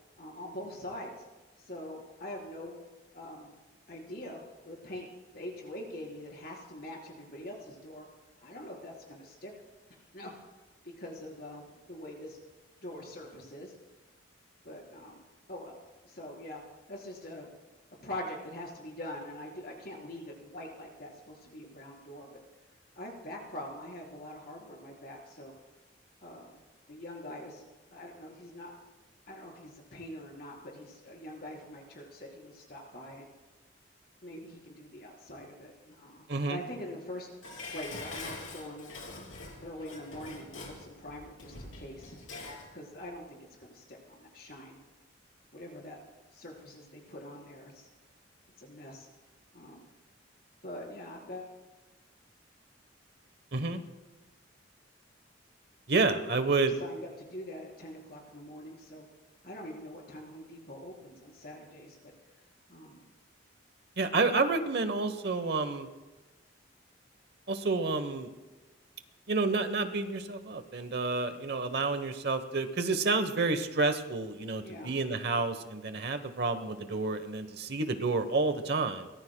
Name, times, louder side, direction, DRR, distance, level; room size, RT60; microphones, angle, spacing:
voice 1, 0.2-1.1 1.6-2.7 3.1-3.5 3.9-5.1 5.3-8.1 8.4-9.5 10.1-10.3 10.8-12.4 12.8-13.7 14.6-15.2 15.5-15.8 16.0-16.6 16.9-17.5 18.0-22.4 23.0-25.5 26.2-26.6 26.9-27.6 27.9-28.7 29.3-33.3 34.2-37.3 37.7-38.9 39.6-44.8 45.5-46.0 46.3-47.9 48.6-49.1 49.5-49.9 50.6-51.6 56.7-59.1 59.4-62.1 62.7-63.0 74.6-74.9, left 1 dB, 50° left, -1 dB, 4.1 m, -44 dB
Dishes pots and pans, 37.4-42.7 43.0-43.1, left 3 dB, 85° left, 3.3 m, -44 dB
voice 2, 53.5-53.8 55.9-56.7 64.0-65.9 67.5-68.3 69.3-79.1, right 3 dB, 55° right, 10 dB, 0.9 m, -29 dB
23.5 x 19.0 x 2.2 m, 1.2 s
head